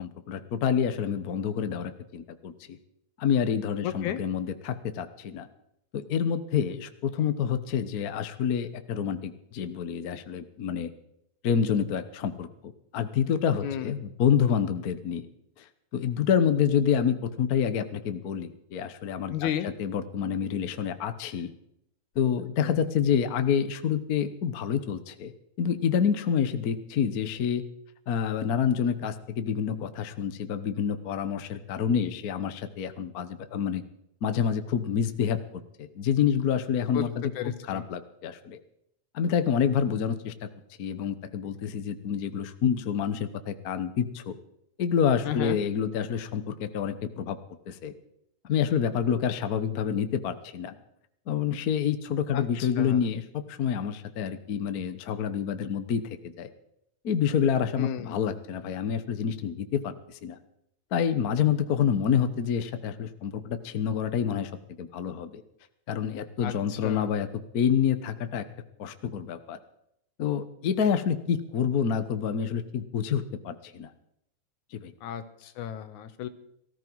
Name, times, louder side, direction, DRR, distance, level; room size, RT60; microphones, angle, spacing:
voice 1, 0.0-2.8 3.2-5.5 5.9-10.9 11.4-15.3 15.6-15.7 15.9-21.5 22.1-25.3 25.6-27.6 28.1-33.8 34.2-37.2 37.7-38.6 39.1-40.5 40.8-44.3 44.8-47.4 47.7-47.9 48.4-50.7 51.3-56.5 57.0-60.4 60.9-64.5 64.8-65.4 65.9-67.3 67.5-68.5 68.8-69.6 70.2-73.9 74.7-74.9, left 7 dB, 70° left, 10 dB, 0.8 m, -28 dB
voice 2, 3.8-4.2 13.6-13.9 19.3-19.7 22.6-22.8 36.9-37.0 37.4-37.8 45.3-45.6 52.3-53.0 57.8-58.2 66.4-67.1 75.0-76.3, left 10 dB, 85° left, 11 dB, 2.6 m, -33 dB
18.5 x 15.0 x 4.7 m, 0.76 s
omnidirectional pair, 3.3 m